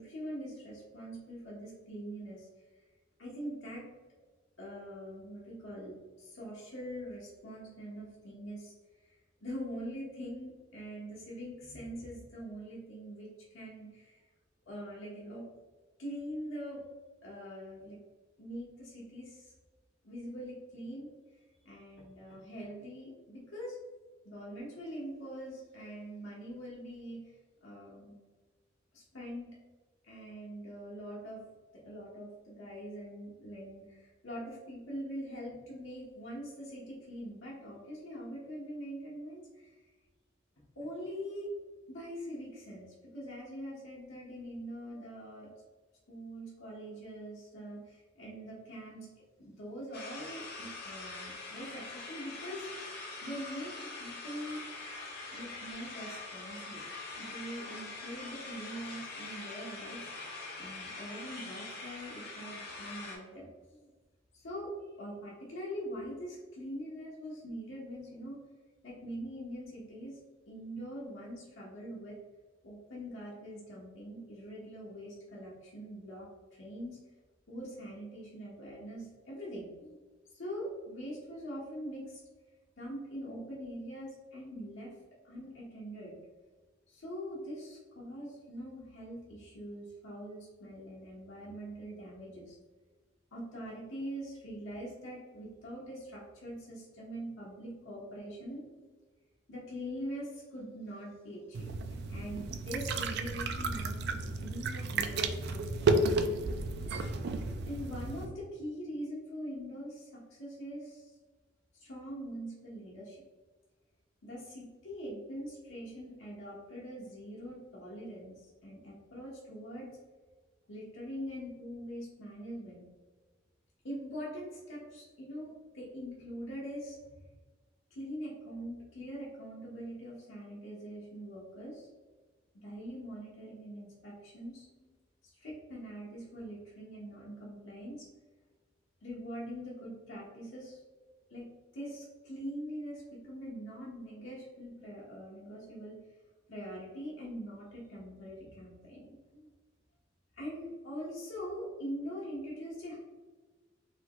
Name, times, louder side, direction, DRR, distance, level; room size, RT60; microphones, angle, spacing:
voice 1, 0.0-2.5 3.2-3.8 4.6-8.7 9.0-13.3 13.5-14.2 14.7-15.4 16.0-16.8 17.2-18.0 18.4-19.5 20.0-21.1 21.6-23.8 24.2-27.2 27.6-28.1 28.9-29.5 30.1-31.4 31.7-39.9 40.7-41.5 41.9-45.5 46.1-49.1 49.4-52.7 53.2-54.6 55.3-56.8 57.2-63.9 64.3-64.7 65.0-68.4 68.8-70.2 70.5-72.2 72.6-77.0 77.5-80.0 80.3-82.2 82.8-84.9 85.2-86.2 86.9-92.6 93.3-98.9 99.5-106.3 107.6-111.1 111.7-113.2 114.2-119.9 120.7-122.9 123.8-127.0 127.9-131.9 132.6-134.9 135.2-138.1 139.0-140.8 141.3-141.5 141.7-146.0 146.5-149.5 150.4-153.0, equal, 80° left, -6 dB, 1.1 m, -43 dB
sound 1, 49.9-63.2, left 3 dB, 55° left, 1.0 m, -44 dB
sound 2, 101.5-108.3, right 2 dB, 60° right, 0.4 m, -32 dB
4.7 x 3.1 x 3.0 m, 1.3 s
head